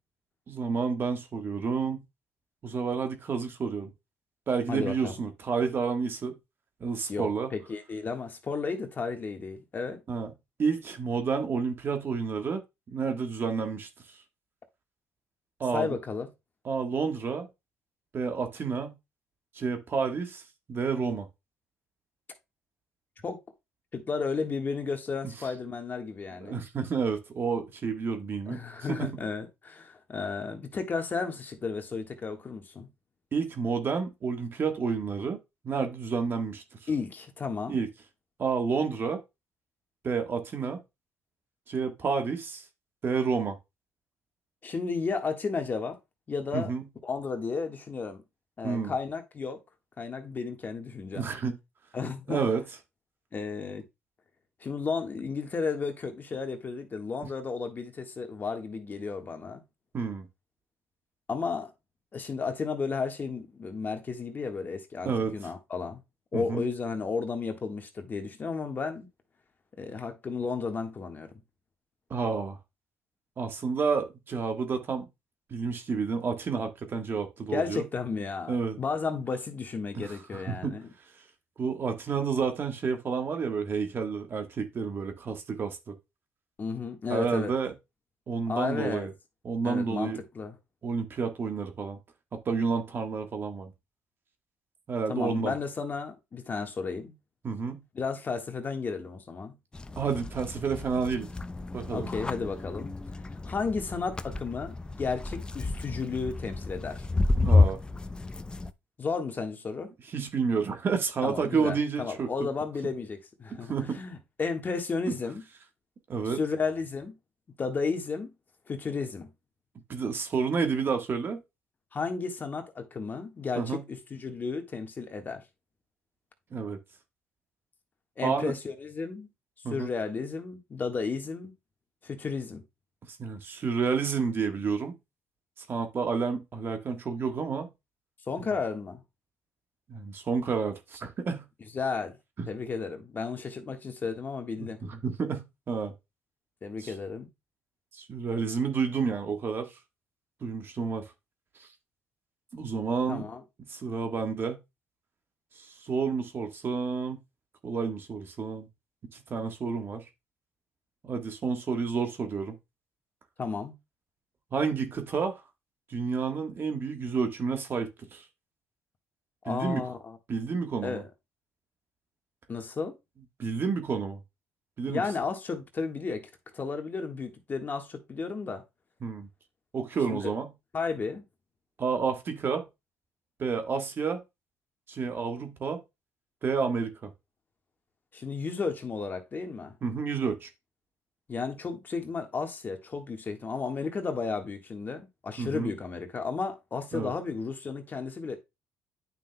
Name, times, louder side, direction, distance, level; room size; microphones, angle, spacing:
voice 1, 0.5-2.0 2.6-3.9 4.5-6.3 6.8-7.5 10.1-10.3 10.6-12.6 12.9-13.9 15.6-16.0 16.6-17.5 18.1-18.9 19.5-20.4 20.7-21.3 25.2-25.3 26.4-28.6 28.9-29.2 33.3-35.4 35.6-36.6 37.7-37.9 38.4-39.2 40.0-40.8 41.7-42.6 43.0-43.6 46.5-46.8 48.6-48.9 51.1-51.6 52.3-52.6 59.9-60.2 65.0-65.5 66.3-66.7 72.1-72.6 73.4-75.0 75.5-77.8 78.5-78.8 79.9-80.8 81.6-85.9 87.1-87.7 88.3-89.1 89.4-90.2 90.8-92.0 92.3-93.7 94.9-95.5 97.4-97.8 99.9-101.3 101.7-102.1 107.4-107.8 110.1-112.5 113.5-114.0 115.1-115.2 116.1-116.4 119.9-121.4 123.6-123.8 126.5-126.8 128.2-128.5 129.6-129.9 133.2-134.9 135.7-137.7 139.9-141.5 142.4-142.5 144.6-145.9 146.8-146.9 147.9-149.7 150.4-151.1 151.6-151.7 152.5-153.3 153.7-154.6 155.6-157.2 157.6-158.7 159.1-160.0 161.0-162.6 164.5-165.3 165.9-168.2 169.5-169.8 170.3-171.0 173.4-174.2 174.8-175.0 179.0-179.3 179.7-180.5 181.8-182.7 183.4-184.2 184.9-185.8 186.4-187.1 189.8-190.5 195.4-195.7 196.9-197.1, right 5 dB, 45° right, 1.3 m, -30 dB
voice 2, 4.7-5.1 7.1-10.0 15.7-16.3 23.2-23.4 23.9-26.6 28.5-32.9 36.9-37.8 44.6-46.0 46.3-46.7 47.0-48.2 48.6-49.6 50.0-51.2 51.9-52.5 53.3-53.8 54.6-59.6 61.3-61.7 62.1-66.0 66.3-69.1 69.8-71.3 77.5-80.9 86.6-87.5 88.5-89.1 89.6-90.5 95.1-97.1 97.9-99.5 101.9-102.9 103.4-107.1 109.0-109.9 111.2-115.4 116.2-117.1 117.6-118.3 118.7-119.3 121.9-125.4 128.2-129.3 129.7-131.5 132.0-132.6 138.3-139.0 141.7-142.2 142.5-144.8 146.6-147.3 153.1-153.4 163.4-163.7 169.4-170.2 170.8-171.1 172.5-172.9 174.9-178.6 180.1-180.3 180.7-181.2 188.1-189.7 191.3-198.4, left 4 dB, 35° left, 1.5 m, -33 dB
sound 1, 99.7-108.7, left 3 dB, 15° left, 0.5 m, -30 dB
9.0 x 5.7 x 2.2 m
supercardioid pair, 85°, 5 cm